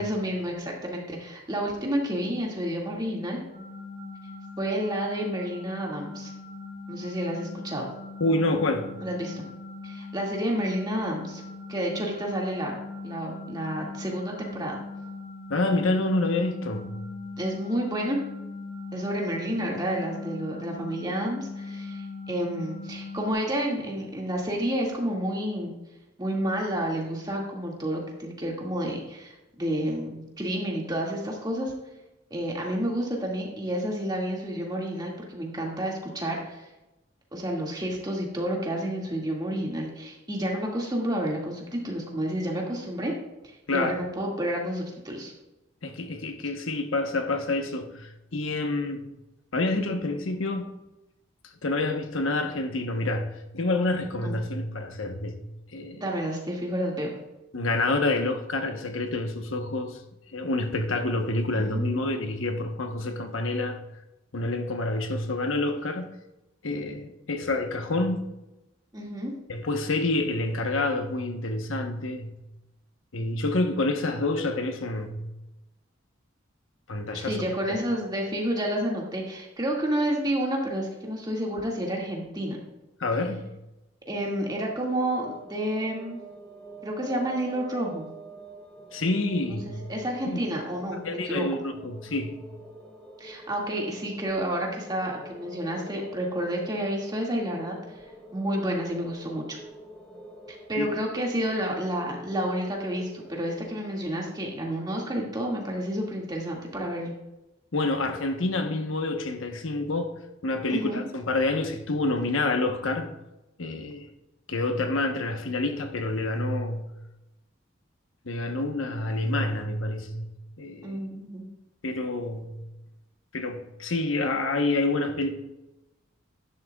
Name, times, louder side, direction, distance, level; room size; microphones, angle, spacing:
voice 1, 0.0-3.4 4.6-6.3 6.9-7.9 9.0-9.5 9.8-11.4 11.7-12.7 13.0-14.8 17.4-18.2 18.9-25.7 26.2-31.7 32.3-36.7 37.3-43.1 43.4-45.3 54.2-54.4 56.0-57.2 61.5-62.1 68.9-69.3 77.1-82.6 84.1-86.2 86.8-88.1 89.5-89.6 89.9-91.5 93.2-98.0 98.3-99.6 100.5-107.1 110.7-111.0 120.8-121.5, equal, 20° right, 2.0 m, -30 dB
sound 1, 3.5-23.3, left 3 dB, 40° left, 2.1 m, -40 dB
voice 2, 8.2-8.9 15.5-17.0 43.7-43.9 45.8-49.0 49.5-50.7 51.6-55.4 55.7-56.0 57.5-60.0 60.3-63.8 64.3-66.1 66.6-68.4 69.5-72.4 73.1-75.3 76.9-77.4 77.7-77.8 83.0-83.5 88.9-89.8 90.3-90.4 91.0-92.4 100.8-100.9 107.7-110.1 110.4-113.1 113.6-114.1 114.5-116.9 118.2-121.0 121.8-122.6 123.3-125.3, left 2 dB, 80° left, 1.1 m, -28 dB
sound 2, 84.4-103.7, right 1 dB, 5° left, 1.7 m, -46 dB
11.5 x 11.5 x 2.3 m
head